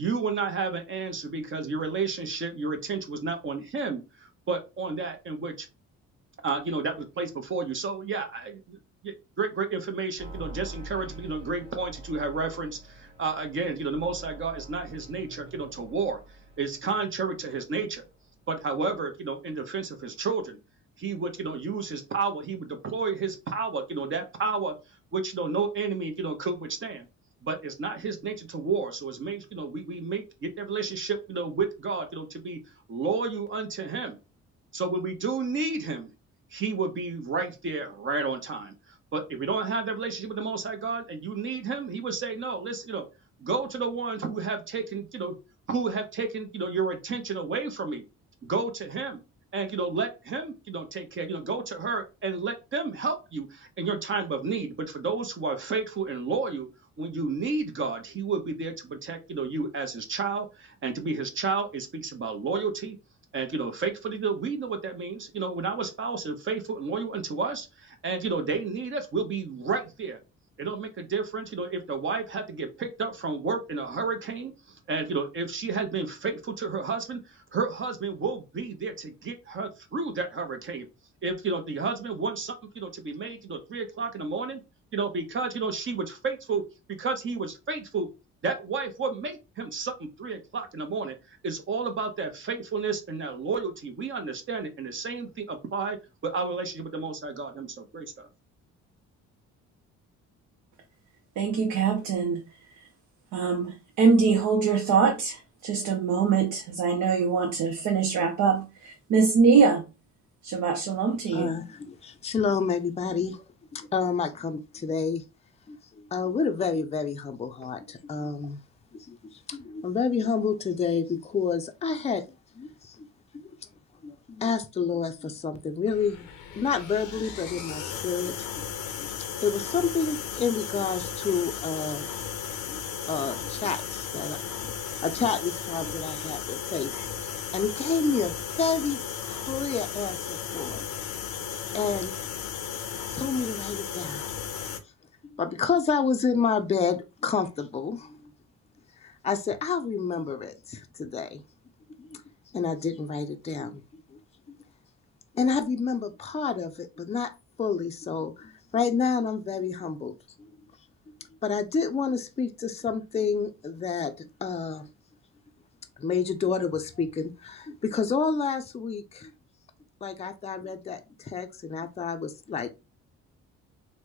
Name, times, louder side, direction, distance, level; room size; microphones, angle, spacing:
voice 1, 0.0-4.0 4.5-5.7 6.4-8.8 9.0-16.2 16.6-18.0 18.5-20.6 21.0-24.7 25.1-27.1 27.4-32.6 32.9-34.2 34.7-36.1 36.5-38.7 39.1-43.0 43.4-45.3 45.7-48.0 48.4-49.2 49.5-56.7 57.0-63.0 63.3-70.2 70.6-80.9 81.2-84.6 84.9-86.6 86.9-88.1 88.4-96.0 96.2-98.3, right 4 dB, 40° right, 0.7 m, -31 dB
sound 1, 10.2-17.7 17.9-18.6 18.9-19.0, right 2 dB, 20° right, 1.1 m, -46 dB
voice 2, 101.4-102.4 102.8-102.9 103.3-109.8 110.4-111.5, right 5 dB, 75° right, 0.6 m, -23 dB
voice 3, 111.3-113.4 113.7-115.2 115.7-118.6 118.9-122.2 122.5-123.1 123.3-123.6 124.0-126.3 126.6-128.7 129.0-129.1 129.4-132.2 132.7-137.1 137.5-140.9 141.7-142.1 143.1-144.3 145.3-148.3 149.0-151.4 152.0-152.2 152.5-153.8 154.1-154.2 154.5-154.6 155.3-157.3 157.6-160.5 161.1-161.2 161.4-164.9 166.0-169.3 170.0-172.7, left 5 dB, 20° left, 0.4 m, -29 dB
sound 2, 125.9-144.8, left 8 dB, 90° left, 0.6 m, -35 dB
3.0 x 2.1 x 3.5 m
cardioid pair, 90°, 30 cm